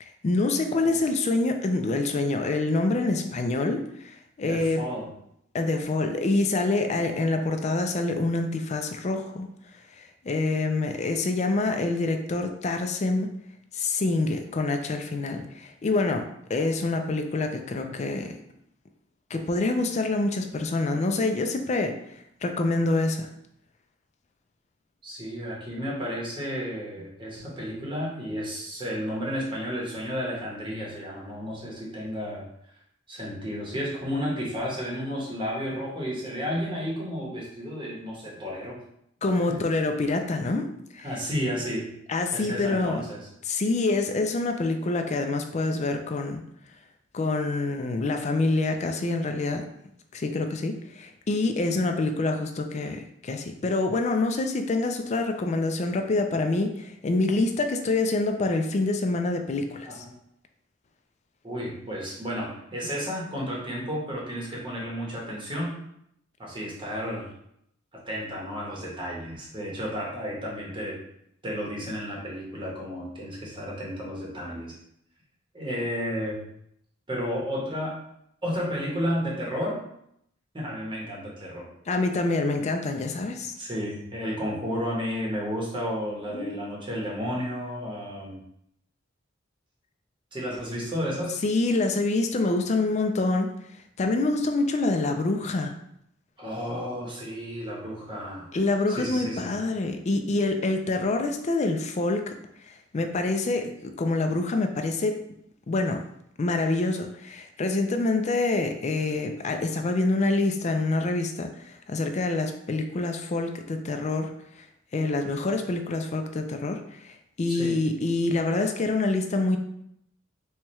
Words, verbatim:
No sé cuál es el sueño, el sueño, el nombre en español. The eh, Fall. The Fall. Y sale, eh, en la portada sale un antifaz rojo. Em, eh, se llama el director Tarsem Singh, con H al final. Y bueno, es una película que creo que, que podría gustarle a muchas personas. No sé, yo siempre recomiendo esa. Sí, aquí me aparece esta película y es el nombre en español, El sueño de Alejandría se llama, no, no sé si tenga sentido. Sí, es como un antifaz, se ven unos labios rojos y se ve alguien ahí como vestido de, no sé, torero. Como Torero Pirata, ¿no? Así, así. Ah, Es sí, esa pero entonces. sí, es, es una película que además puedes ver con, con la familia casi en realidad. Sí, creo que sí. Y es una película justo que, que así. Pero bueno, no sé si tengas otra recomendación rápida para mí en mi lista que estoy haciendo para el fin de semana de películas. Ajá. Uy, pues bueno, es esa, contratiempo, pero tienes que ponerle mucha atención, así estar atenta, ¿no? A los detalles. De hecho, ta- ahí también te, te lo dicen en la película, como tienes que estar atenta a los detalles. Eh, pero otra, otra película de terror, a mí me encanta el terror. A mí también me encantan, ya sabes. Sí, El Conjuro a mí me gusta, o la de La Noche del Demonio. um, ¿sí las has visto esas? Sí, las he visto, me gustan un montón. También me gusta mucho la de la bruja. Oh, sí, La Bruja. La bruja Sí, es sí, muy sí, sí. padre. Y, y el, el terror este del folk me parece, como la bruja, me parece, bueno, maravilloso. Recientemente eh, a- estaba viendo una lista en una revista acerca de las películas folk de terror, eh, las mejores películas folk de terror. Sí. Y, y la verdad es que era una lista muy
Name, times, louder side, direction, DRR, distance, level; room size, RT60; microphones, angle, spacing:
voice 1, 0.0-4.8 5.5-9.5 10.0-13.3 13.7-18.3 19.3-22.0 22.4-23.3 39.2-41.1 42.1-43.0 43.5-46.4 47.1-49.7 50.1-60.0 81.9-83.5 86.3-86.6 91.4-93.5 94.0-95.7 98.5-102.2 102.7-105.2 105.7-106.0 106.4-114.3 114.9-119.6, left 2 dB, 35° left, 5 dB, 0.4 m, -26 dB
voice 2, 4.4-5.1 17.8-17.9 25.0-32.5 33.1-38.8 39.5-39.6 41.0-41.9 42.3-43.3 59.9-60.1 61.4-65.8 66.4-67.3 67.9-71.0 71.4-74.7 75.5-76.4 77.1-78.0 78.4-79.8 80.5-81.7 83.6-88.4 90.3-91.4 96.4-98.5 98.9-99.5 117.5-117.8, equal, 25° right, -3 dB, 1.0 m, -32 dB
4.4 x 2.3 x 3.0 m, 0.74 s
head